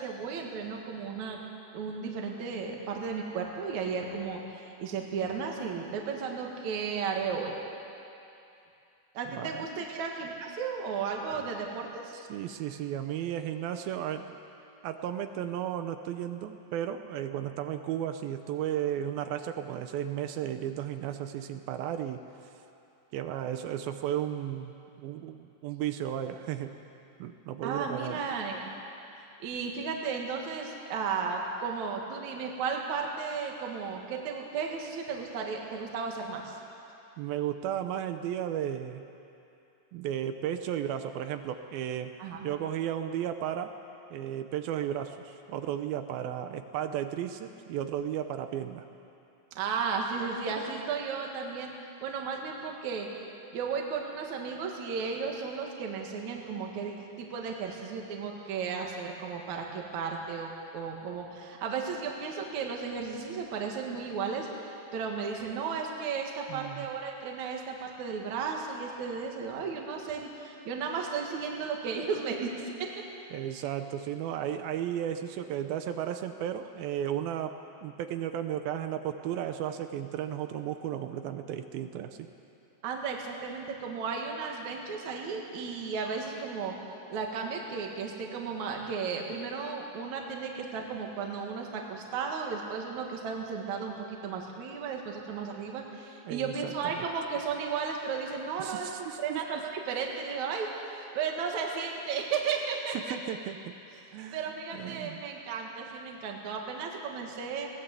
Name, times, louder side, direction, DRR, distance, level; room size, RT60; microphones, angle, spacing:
voice 1, 0.0-1.4 1.7-7.6 9.1-12.1 27.6-28.7 29.4-36.6 42.2-42.5 49.5-51.7 52.0-72.9 82.8-86.7 87.1-103.2 104.3-107.7, right 5 dB, 55° right, 1 dB, 2.8 m, -34 dB
voice 2, 9.3-9.9 12.1-14.4 14.8-22.2 23.1-24.7 25.0-26.8 27.2-28.2 37.2-39.1 39.9-42.1 42.4-43.8 44.1-48.9 66.5-66.9 73.3-82.3 96.3-97.1 98.6-99.4 102.9-103.7 104.1-105.2, right 10 dB, 75° right, 8 dB, 2.4 m, -34 dB
20.5 x 17.0 x 8.2 m, 2.7 s
omnidirectional pair, 4.7 m